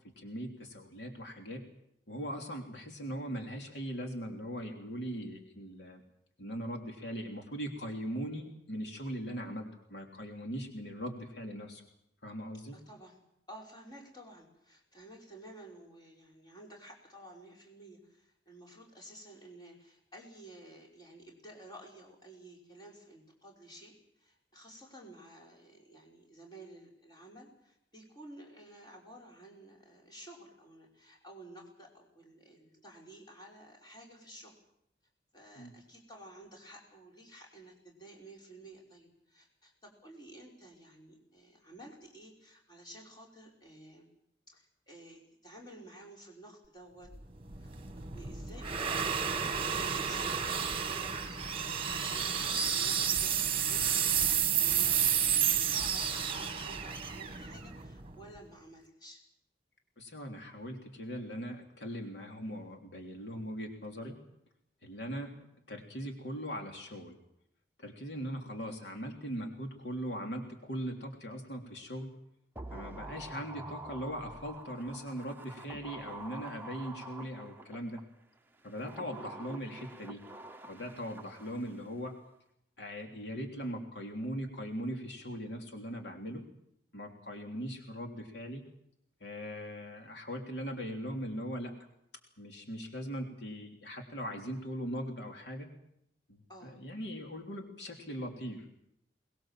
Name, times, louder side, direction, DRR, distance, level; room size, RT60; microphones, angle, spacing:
voice 1, 0.2-1.6 2.1-6.0 6.4-11.8 12.2-12.8 35.6-35.7 60.0-64.2 64.8-67.2 67.8-72.1 72.7-78.0 78.6-80.2 80.7-82.1 82.8-86.4 86.9-88.6 89.2-91.7 92.4-95.7 96.3-98.8, equal, 80° left, 2 dB, 3.3 m, -40 dB
voice 2, 12.7-13.2 13.5-34.5 35.3-44.1 44.5-54.1 54.5-59.2 96.5-96.8, right 1 dB, 25° left, -1 dB, 5.5 m, -53 dB
sound 1, 47.1-58.4, right 8 dB, 35° right, 1.6 m, -31 dB
sound 2, 72.6-78.0 78.6-81.9 82.2-82.3, right 2 dB, 10° right, 1.0 m, -47 dB
22.5 x 21.0 x 7.5 m, 0.77 s
head